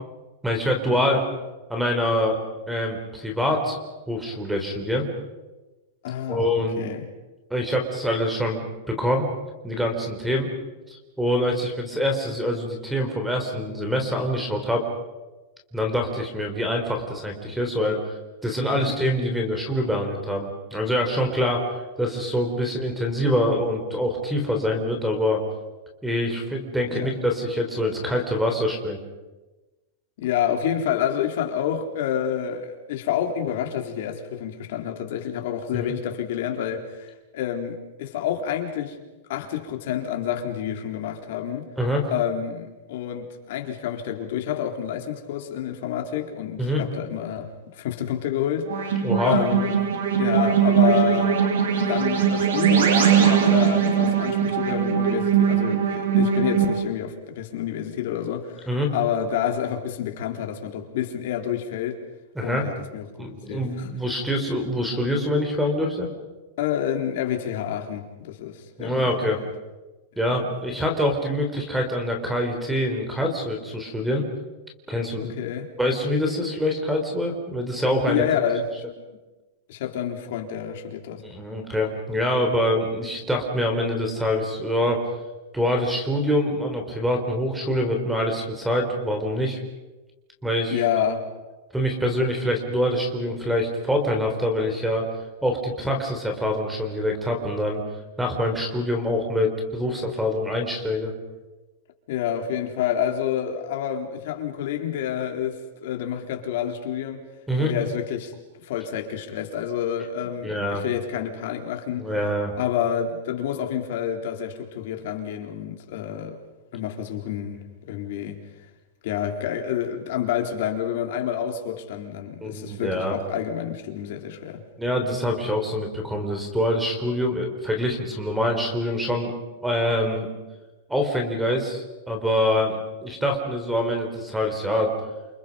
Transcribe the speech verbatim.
weil ich werde dual an einer ähm, Privathochschule studieren. Ah, Und okay. ich habe das alles schon bekommen, die ganzen Themen. Und als ich mir das erste, also die Themen vom ersten Semester angeschaut habe, dann dachte ich mir, wie einfach das eigentlich ist, weil das sind alles Themen, die wir in der Schule behandelt haben. Also ja, schon klar, dass es so ein bisschen intensiver und auch tiefer sein wird, aber ich fi- denke nicht, Ja. dass ich jetzt so ins kalte Wasser springe. Ja, auf jeden Fall. Also ich fand auch, äh, ich war auch überrascht, dass ich die erste Prüfung nicht bestanden habe tatsächlich. Ich habe aber auch sehr wenig Mhm. dafür gelernt, weil ähm, es war auch eigentlich achtzig Prozent an Sachen, die wir schon gemacht haben. Aha. Ähm, und eigentlich kam ich da gut durch. Ich hatte auch einen Leistungskurs in Informatik und habe da Mhm. immer fünfte Punkte geholt. Oha. Ähm, ja, aber dann das Ding ist, ich habe auch da etwas Ansprüche an die Universität. Also ich bin jetzt nicht irgendwie auf der besten Universität oder so, Mhm. aber da ist es einfach ein bisschen bekannter, dass man dort ein bisschen eher durchfällt. Und da hat das Aha. mir auch gut gefehlt. Wo studierst du, wo studierst du, wenn ich fragen dürfte? Äh, in R W T H Aachen, das ist ja Ah, relativ okay. bekannt. Ja, ich hatte auch die Möglichkeit, an der K I T in Karlsruhe zu studieren. Kennst du, Okay. weißt du, wie das ist, vielleicht Karlsruhe? Weil das ist ja auch Ja, eine ja, technische. ich habe da einen Freund, der studiert das. Okay. Ja, aber ich dachte mir am Ende des Tages, ja, duales Studium an einer privaten Hochschule wird mir alles bezahlt, warum nicht? Weil ich Ja, für mich persönlich vielleicht ein duales Studium vielleicht vorteilhafter, weil ich ja auch die Praxiserfahrung schon direkt habe und dann nach meinem Studium auch mit Berufserfahrung einsteige. ja, auf jeden Fall. Also, aber ich habe einen Kollegen, der ist, äh, der macht gerade duales Studium und der ist Mhm. wirklich Vollzeit gestresst. Also, ähm, ich will Ja, jetzt keine Panik machen, ja, aber du musst auf jeden Fall da sehr strukturiert rangehen und äh, immer versuchen, irgendwie ja, ge- äh, am Ball zu bleiben. Weil wenn man einmal ausrutscht, dann, dann ist es wirklich auch ja. allgemein im Studium sehr, sehr schwer. Ja, das habe ich auch so mitbekommen. Das duale Studium äh, verglichen zum normalen Studium schon ähm, aufwendiger ist. Aber ich dachte mir so am Ende des Tages, ja,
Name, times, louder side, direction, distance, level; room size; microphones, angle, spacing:
voice 1, 0.4-1.2 1.7-2.4 2.7-3.8 4.1-5.1 6.3-6.8 7.5-8.6 9.0-9.3 9.6-10.5 10.9-14.9 15.7-18.0 18.4-21.6 22.0-25.4 26.0-29.0 35.7-35.9 41.8-42.1 46.6-46.8 49.0-49.4 58.7-58.9 62.4-62.6 63.2-66.1 68.8-69.4 70.2-74.2 74.9-75.4 75.8-78.2 81.2-85.0 85.5-89.6 90.4-90.8 91.7-95.1 95.4-97.8 98.2-101.1 107.5-107.7 110.4-110.9 112.0-112.5 122.4-123.2 124.8-129.3 129.6-130.3 130.9-132.8 133.0-134.9, left 1 dB, 5° right, 3.6 m, -25 dB
voice 2, 6.0-7.1 18.9-19.0 26.9-27.1 30.2-39.0 39.3-41.7 42.1-49.7 50.2-51.4 51.9-62.0 62.4-63.1 63.5-63.9 66.6-69.1 69.4-69.5 70.3-70.6 75.4-75.7 78.1-78.8 79.7-81.2 90.7-91.2 102.1-107.2 107.6-108.3 108.6-112.1 112.6-116.4 116.7-118.4 119.0-124.6, left 9 dB, 55° left, 4.1 m, -28 dB
sound 1, 48.6-56.7, right 8 dB, 85° right, 7.6 m, -20 dB
29.0 x 28.0 x 5.3 m
supercardioid pair, 170°, 0 cm